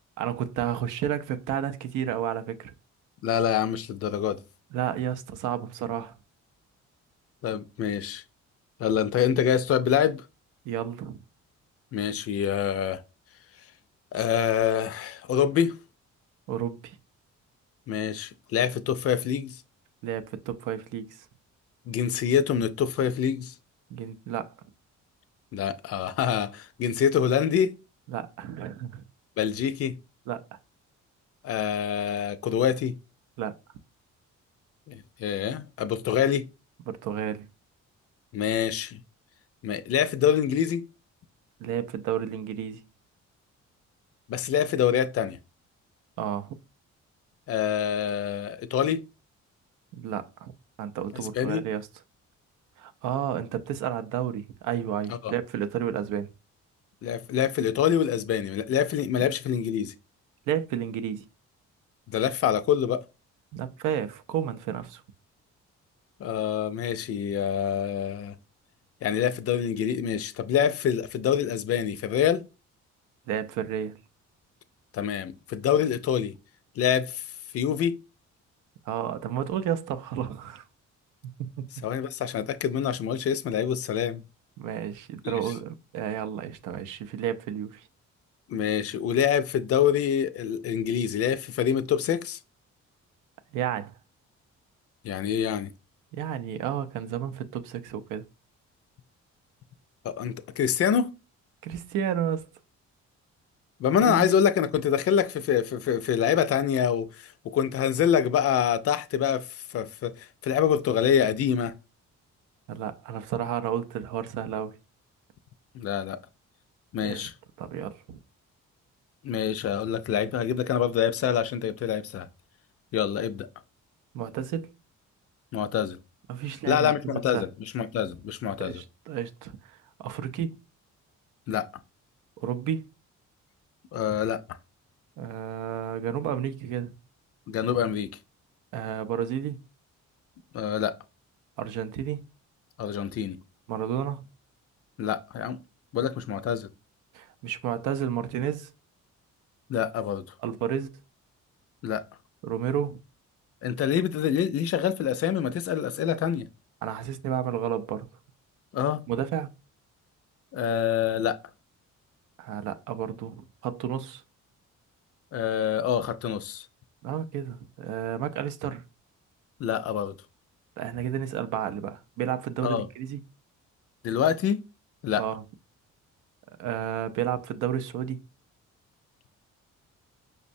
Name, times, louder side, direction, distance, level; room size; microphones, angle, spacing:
voice 1, 0.2-2.7 4.7-6.2 10.7-11.2 16.5-17.0 20.0-21.3 23.9-24.5 28.1-29.1 30.3-30.6 33.4-33.5 36.9-37.5 41.6-42.8 46.2-46.6 49.9-50.5 50.8-51.9 52.8-56.3 60.5-61.3 63.5-65.0 73.3-74.0 78.9-80.6 81.2-81.7 84.6-87.8 93.5-93.9 96.1-98.3 101.6-102.5 104.0-104.3 112.7-114.7 117.0-117.3 117.6-118.2 124.1-124.7 126.3-127.5 128.6-130.6 132.4-132.8 135.2-136.9 138.7-139.6 141.6-142.2 143.7-144.2 147.1-148.7 150.4-150.9 152.4-153.0 156.8-158.1 159.1-159.5 162.4-164.2 167.0-168.8 170.8-173.2 175.2-175.4 176.6-178.2, right 9 dB, 90° right, 0.5 m, -31 dB
voice 2, 3.2-4.4 7.4-8.2 8.8-10.3 11.9-13.0 14.1-15.8 17.9-19.6 21.9-23.5 25.5-27.7 29.4-30.0 31.4-33.0 34.9-36.5 38.3-39.0 39.6-40.9 44.3-45.4 47.5-49.0 51.3-51.6 55.1-55.3 57.0-59.9 62.1-63.0 66.2-68.3 69.0-72.4 74.9-76.3 76.8-77.2 77.5-78.0 81.8-84.2 85.2-85.5 88.5-92.4 95.0-95.7 100.0-101.1 103.8-111.7 115.7-116.2 116.9-117.3 119.2-122.3 122.9-123.5 125.5-126.0 126.7-127.5 127.7-128.8 131.5-131.7 133.9-134.4 137.5-138.1 140.5-140.9 142.8-143.4 145.0-145.6 145.9-146.7 149.7-150.2 151.8-152.0 153.6-156.5 158.7-159.0 160.5-161.4 165.3-166.7 169.6-170.2 172.6-172.9 174.0-174.6 175.0-175.2, left 9 dB, 50° left, 0.4 m, -26 dB
5.1 x 2.1 x 2.6 m
cardioid pair, 90°, 30 cm